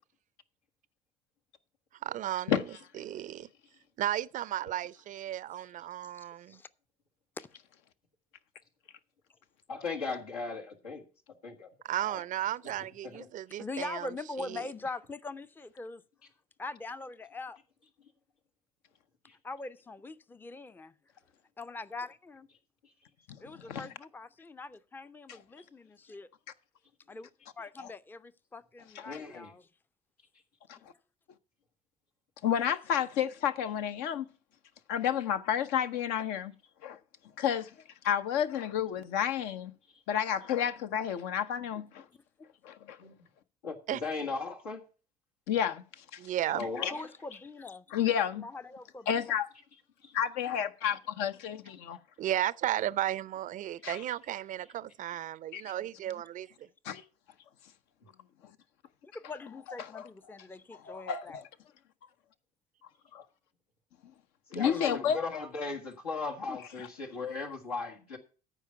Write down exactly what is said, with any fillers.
Hold on, let me see. Now you talking about like share on the um. I think I got it. I think. I think I. I don't know. I'm trying to get used to this. Do y'all remember shit. What made y'all click on this shit? Cause I downloaded the app. I waited some weeks to get in, and when I got in, it was the first group I seen. I just came in, was listening and shit, and it was like come back every fucking night, y'all. When I saw TikTok at one a.m., that was my first night being on here. Because I was in a group with Zane, but I got put out because I had went off on him. Zane Austin? Yeah. Yeah. Oh, wow. Who is Corbina? Yeah. And so I've been had a problem with her since, you know. Yeah, I tried to invite him up here because he don't came in a couple times, but you know, he just want to listen. What did you say when people saying that they kicked your ass out? You said what? Good old days of Clubhouse and shit where it was like just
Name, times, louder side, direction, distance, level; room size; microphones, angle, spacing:
voice 1, 2.0-2.6 3.0-3.5 4.0-6.6 11.8-14.1 14.5-14.6 43.9-44.0 46.2-46.7 52.2-56.7, right 12 dB, 45° right, 0.5 m, -34 dB
voice 2, 6.1-6.7 7.4-7.5 13.6-16.0 16.6-17.6 19.4-20.9 21.6-22.5 23.4-26.3 27.1-27.3 27.6-29.7 30.8-30.9 38.1-38.2 41.0-41.1 42.0-42.2 46.9-48.0 48.3-49.4 55.6-56.2 59.0-61.4 66.5-66.6, left 3 dB, 10° left, 0.5 m, -43 dB
voice 3, 9.7-11.0 11.4-11.7 12.0-12.2 13.1-13.3 19.3-19.4 29.1-29.5 43.0-43.1 43.6-44.8 46.5-47.1 50.0-50.1 64.5-68.2, left 4 dB, 85° left, 1.6 m, -37 dB
voice 4, 32.4-34.3 34.9-36.5 36.8-37.0 37.4-37.7 38.0-39.7 40.1-42.0 42.6-43.0 45.5-46.2 46.8-46.9 47.9-48.4 49.1-49.5 50.1-52.0 53.8-54.0 55.5-55.6 56.8-57.0 59.9-60.0 60.9-61.4 63.1-63.2 64.5-65.2, left 9 dB, 65° left, 0.7 m, -30 dB
13.5 x 5.0 x 5.6 m
figure-of-eight pair, 60°, 19 cm